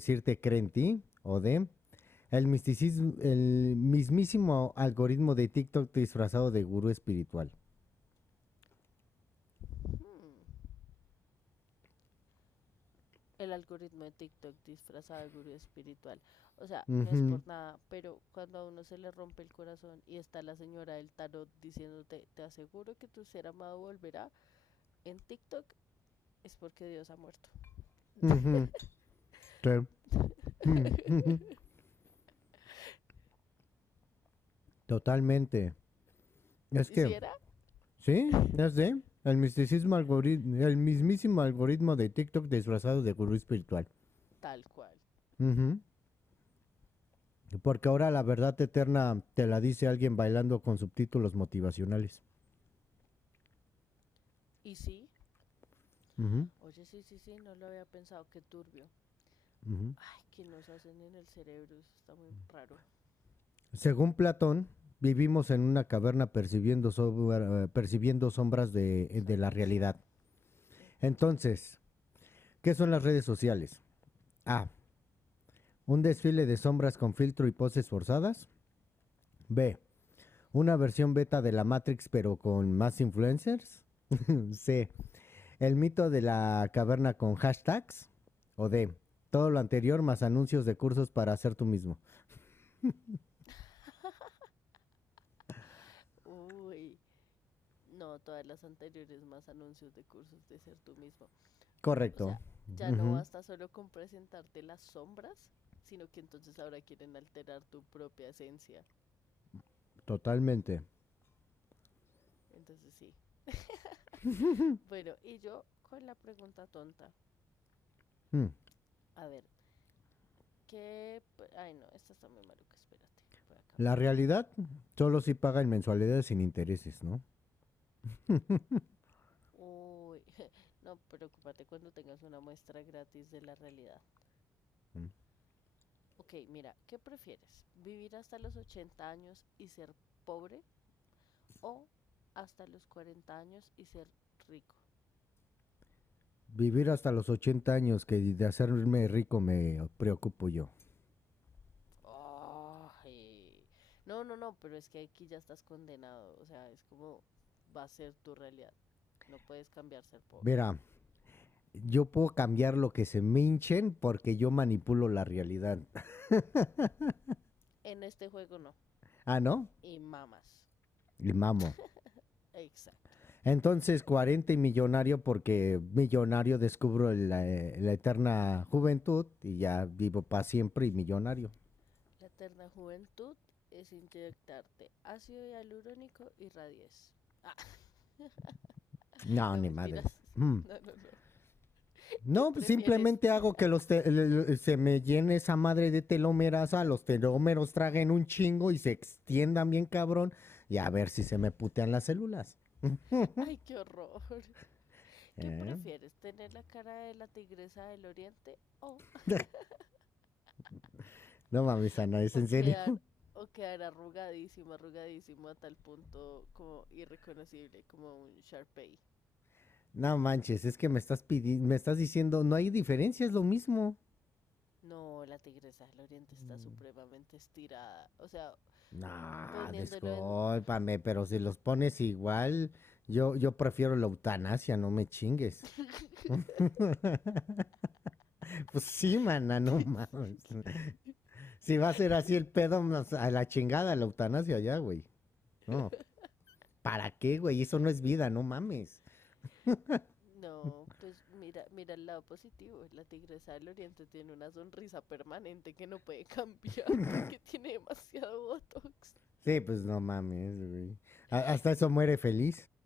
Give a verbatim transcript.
decirte cree en ti, o de el misticismo, el mismísimo algoritmo de TikTok disfrazado de gurú espiritual. El algoritmo de TikTok disfrazado de gurú espiritual. O sea, uh-huh. no es por nada, pero cuando a uno se le rompe el corazón y está la señora del tarot diciéndote, te aseguro que tu ser amado volverá, en TikTok es porque Dios ha muerto. Uh-huh. Sí. Totalmente. Es que ¿Hiciera? Sí, ya sé. El misticismo algoritmo, el mismísimo algoritmo de TikTok disfrazado de gurú espiritual. Tal cual. Uh-huh. Porque ahora la verdad eterna te la dice alguien bailando con subtítulos motivacionales. ¿Y sí? Uh-huh. Oye, sí, sí, sí, no lo había pensado, qué turbio. Uh-huh. Ay, ¿qué nos hacen en el cerebro? Eso está muy raro. Según Platón, vivimos en una caverna percibiendo, sobra, percibiendo sombras de, de la realidad. Entonces, ¿qué son las redes sociales? A. Un desfile de sombras con filtro y poses forzadas. B. Una versión beta de la Matrix pero con más influencers. C. El mito de la caverna con hashtags. O D. Todo lo anterior más anuncios de cursos para hacer tú mismo. Uy. No, todas las anteriores más anuncios de cursos de ser tú mismo. Correcto. O sea, ya uh-huh. no basta solo con presentarte las sombras, sino que entonces ahora quieren alterar tu propia esencia. Totalmente. Entonces sí. Bueno, y yo con la pregunta tonta. Hmm. A ver, ¿qué? Ay no, esta está muy maluca, espérate. La realidad solo si pagan mensualidades sin intereses, ¿no? Uy, no, preocúpate cuando tengas una muestra gratis de la realidad. Hmm. Ok, mira, ¿qué prefieres? ¿Vivir hasta los ochenta años y ser pobre? ¿O hasta los cuarenta años y ser rico? Vivir hasta los ochenta años, que de hacerme rico me preocupo yo. Ay. No, no, no, pero es que aquí ya estás condenado. O sea, es como va a ser tu realidad. No puedes cambiar ser pobre. Mira, yo puedo cambiar lo que se me hinchen porque yo manipulo la realidad. En este juego no. ¿Ah, no? Y mamas. Y mamo. Exacto. Entonces cuarenta y millonario porque millonario descubro la, la eterna juventud y ya vivo para siempre y millonario. La eterna juventud es inyectarte ácido hialurónico y radies. Ah. No, no, ni madre. Mm. No, no, no. No, pues simplemente hago que los te- se me llene esa madre de telómeras, a los telómeros traguen un chingo y se extiendan bien cabrón y a ver si se me putean las células. Ay, qué horror. ¿Qué ¿Eh? prefieres? ¿Tener la cara de la tigresa del oriente o...? No mames, Ana, ¿es en serio? Quedar, o quedar arrugadísimo, arrugadísimo a tal punto como irreconocible, como un Sharpay. No manches, es que me estás pidiendo, me estás diciendo, no hay diferencia, es lo mismo. No, la tigresa del oriente está mm. supremamente estirada, o sea... No, discúlpame, en... pero si los pones igual, yo, yo prefiero la eutanasia, no me chingues. Pues sí, mana, no mames. Si va a ser así el pedo, a la chingada, la eutanasia ya, güey. No. ¿Para qué, güey? Eso no es vida, no mames. No, pues mira, mira el lado positivo. La tigresa del oriente tiene una sonrisa permanente que no puede cambiar porque tiene demasiado botox. Sí, pues no mames, güey. Hasta eso muere feliz.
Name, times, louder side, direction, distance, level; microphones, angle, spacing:
voice 1, 0.0-1.7 2.3-7.5 16.9-17.4 28.2-28.6 29.6-29.9 30.7-31.4 34.9-35.7 36.7-37.1 38.0-43.9 45.4-45.8 47.5-52.2 56.2-56.5 59.7-60.0 63.7-64.7 65.0-70.0 70.7-71.8 72.2-73.8 74.5-74.7 75.9-78.5 79.5-79.8 80.2-83.8 84.1-84.9 85.6-88.1 88.6-88.9 89.3-92.4 92.8-93.2 95.5-95.9 101.8-102.4 102.8-103.2 110.1-110.8 114.2-114.8 118.3-118.5 123.8-127.2 128.0-128.8 135.0-135.1 146.5-150.7 160.4-160.8 161.3-161.4 161.7-167.4 169.3-169.7 171.2-171.7 173.2-181.5 189.2-190.0 190.4-190.6 192.3-202.5 202.8-203.5 204.9-205.0 205.4-205.9 209.3-209.4 211.0-213.0 219.9-224.0 226.4-226.8 228.9-235.6 236.3-237.7 238.4-240.0 240.5-240.9 241.4-245.0 245.7-245.9 246.8-249.2 249.7-250.0 256.9-257.3 259.4-262.7, left 5 dB, 40° left, 1.9 m, -31 dB
voice 2, 9.6-10.8 13.4-24.7 25.1-25.6 26.4-27.7 28.2-28.9 29.3-29.7 30.1-31.6 32.5-33.0 36.9-37.4 38.3-38.6 44.4-45.0 54.6-55.1 56.2-58.9 60.0-62.8 69.3-69.7 70.8-71.3 93.4-94.5 95.6-97.0 97.9-101.3 102.3-102.4 102.8-105.5 105.9-108.8 112.5-113.1 113.5-115.6 115.9-117.1 119.2-119.5 120.7-122.8 123.5-123.6 123.9-124.0 129.5-134.0 136.3-139.9 140.3-140.6 141.6-141.9 142.4-144.1 144.5-144.6 152.0-157.2 157.7-158.7 159.3-160.4 167.8-168.7 169.8-170.6 171.6-171.9 172.5-172.9 182.2-183.4 183.7-187.1 187.4-187.9 188.2-188.5 189.1-190.1 190.6-191.2 192.0-193.1 193.7-193.8 201.2-201.5 203.1-204.5 205.0-208.6 208.8-209.7 211.7-212.1 212.3-212.9 213.4-219.0 224.8-229.3 229.5-230.4 235.6-236.6 239.1-239.3 239.7-239.9 240.2-241.1 241.8-242.4 245.6-246.6 247.6-247.7 249.1-249.7 250.3-259.1 261.3-261.6, left 13 dB, 80° left, 7.1 m, -47 dB
cardioid pair, 75°, 6 cm